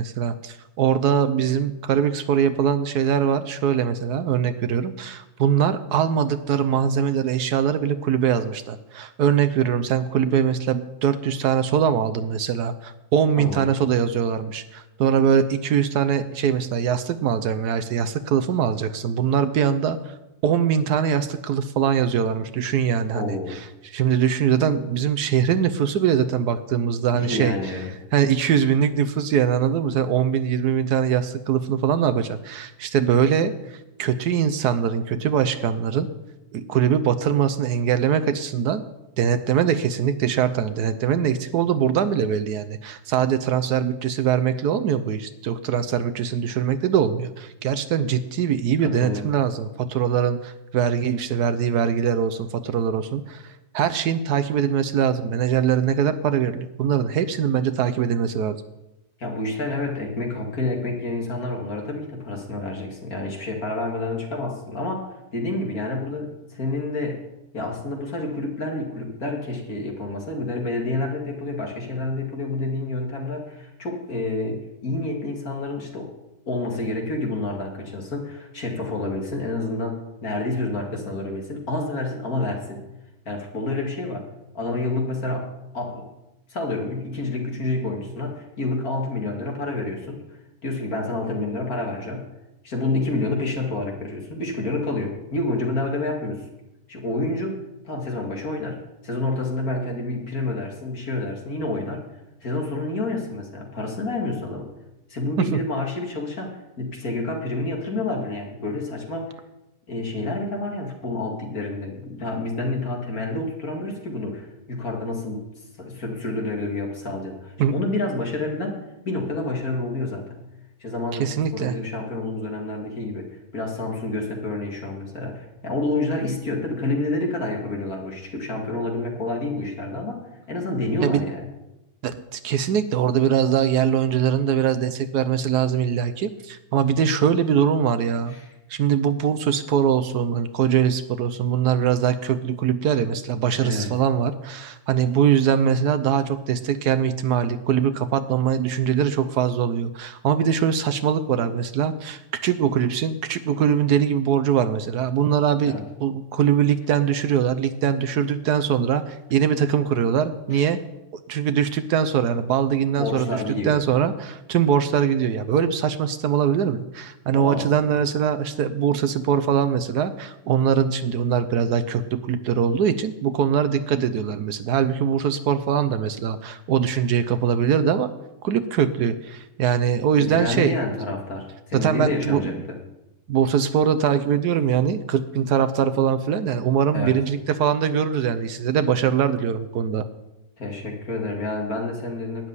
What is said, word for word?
Mesela orada bizim Karabükspor'a yapılan şeyler var. Şöyle mesela örnek veriyorum. Bunlar almadıkları malzemeleri, eşyaları bile kulübe yazmışlar. Örnek veriyorum, sen kulübe mesela dört yüz tane soda mı aldın mesela? on bin tane soda yazıyorlarmış. Sonra böyle iki yüz tane şey, mesela yastık mı alacaksın veya işte yastık kılıfı mı alacaksın? Bunlar bir anda on bin tane yastık kılıf falan yazıyorlarmış. Düşün yani hani. Oo. Şimdi düşün, zaten bizim şehrin nüfusu bile zaten baktığımızda hani şey, Yani evet. hani iki yüz binlik nüfus yani, anladın mı? Sen on bin yirmi bin tane yastık kılıfını falan ne yapacaksın? İşte böyle kötü insanların, kötü başkanların kulübü batırmasını engellemek açısından denetleme de kesinlikle şart. Hani denetlemenin eksik olduğu buradan bile belli yani. Sadece transfer bütçesi vermekle olmuyor bu iş. Yok, transfer bütçesini düşürmekle de olmuyor. Gerçekten ciddi bir, iyi bir denetim Katılıyorum. lazım. Faturaların, vergi işte verdiği vergiler olsun, faturalar olsun. Her şeyin takip edilmesi lazım. Menajerlere ne kadar para veriliyor? Bunların hepsinin bence takip edilmesi lazım. Ya bu işten evet, ekmek hakkıyla ekmek yiyen insanlar, onlara tabii ki de parasını vereceksin. Yani hiçbir şey para vermeden çıkamazsın. Ama dediğim gibi yani burada senin de, ya aslında bu sadece kulüpler değil. Kulüpler keşke yapılmasa. Bir de belediyelerde de yapılıyor. Başka şeylerde de yapılıyor. Bu dediğin yöntemler çok e, iyi niyetli insanların işte olması gerekiyor ki bunlardan kaçınsın. Şeffaf olabilsin. En azından verdiği sözün arkasında durabilsin. Az versin ama versin. Yani futbolda öyle bir şey var. Adama yıllık mesela a- Sağlıyorum, ikincilik, üçüncülük oyuncusuna yıllık altı milyon lira para veriyorsun. Diyorsun ki ben sana altı milyon lira para vereceğim. İşte bunun iki milyonu peşinat olarak veriyorsun. üç milyonu kalıyor. Yıl boyunca bedava ödeme yapmıyorsun. Şimdi oyuncu tam sezon başı oynar. Sezon ortasında belki hani bir prim ödersin, bir şey ödersin, yine oynar. Sezon sonu niye oynasın mesela? Parasını vermiyorsun adamın. İşte bu bir de maaşlı bir çalışan, S G K primini yatırmıyorlar bile yani. Böyle saçma e, şeyler bile var yani futbolun alt liglerinde. Daha, bizden de daha temelde oturtamıyoruz ki bunu. Yukarıda nasıl sü- sürdürülebilir bir yapı sağlayacağız. Şimdi onu biraz başarabilen bir noktada başarılı oluyor zaten. İşte zamanında Sivasspor'un bizim Kesinlikle. şampiyon olduğumuz dönemlerdeki gibi. Biraz Samsun Göztepe örneği şu an mesela. Yani orada oyuncular istiyor. Tabii kalifiyeleri kadar yapabiliyorlar bu işi. Çıkıp şampiyon olabilmek kolay değil bu işlerde ama en azından Ya deniyorlar bir yani. Evet, kesinlikle orada biraz daha yerli oyuncuların da biraz destek vermesi lazım illaki. Ama bir de şöyle bir durum var ya. Şimdi bu Bursaspor olsun, hani Kocaelispor olsun, bunlar biraz daha köklü kulüpler ya, mesela başarısız Evet. falan var. Hani bu yüzden mesela daha çok destek gelme ihtimali, kulübü kapatmama düşünceleri çok fazla oluyor. Ama bir de şöyle saçmalık var abi, mesela küçük bir kulüpsün, küçük bir kulübün deli gibi borcu var mesela. Bunlar abi Evet. bu kulübü ligden düşürüyorlar. Ligden düşürdükten sonra yeni bir takım kuruyorlar. Niye? Çünkü düştükten sonra, yani Bal Ligi'nden sonra Borçlar düştükten gidiyor. sonra tüm borçlar gidiyor. Ya böyle bir saçma sistem olabilir mi? Hani o Olamaz. açıdan da mesela işte Bursaspor falan mesela, onların şimdi onlar biraz daha köklü kulüpler olduğu için bu konulara dikkat ediyorlar mesela. Halbuki Bursaspor falan da mesela o düşünceye kapılabilirdi ama kulüp köklü. Yani o yüzden Direndi yani şey, taraftar. Senin zaten dediğin de ben bu yaşanacaktı. Bursaspor'u da takip ediyorum yani, kırk bin taraftar falan filan, yani umarım Evet. birincilikte falan da görürüz yani. Size de başarılar diliyorum bu konuda. Teşekkür ederim. Yani ben de senin dediğine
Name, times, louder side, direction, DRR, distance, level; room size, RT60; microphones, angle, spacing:
voice 1, 0.0-20.1 20.4-23.6 23.8-27.6 28.1-36.1 36.5-38.8 39.2-58.6 105.4-105.6 117.6-117.8 121.2-121.7 131.0-131.2 132.0-138.4 138.7-160.8 161.3-178.1 178.4-180.8 181.7-182.5 183.3-190.1, right 8 dB, 85° right, 10 dB, 1.3 m, -22 dB
voice 2, 13.4-13.8 23.1-23.6 27.1-27.9 48.8-49.3 59.2-67.2 67.5-76.1 76.5-82.8 83.3-84.3 84.5-86.1 86.5-90.2 90.6-92.3 92.6-96.4 96.9-102.0 102.4-104.7 105.1-109.3 109.9-115.5 115.8-118.8 119.0-120.4 120.8-131.4 138.3-138.4 143.6-143.9 155.6-155.8 160.5-160.7 163.0-163.7 167.3-167.7 180.2-182.6 186.9-187.2 190.6-192.5, left 2 dB, 65° left, 0 dB, 2.7 m, -28 dB
12.0 x 7.4 x 9.8 m, 0.94 s
omnidirectional pair, 1.6 m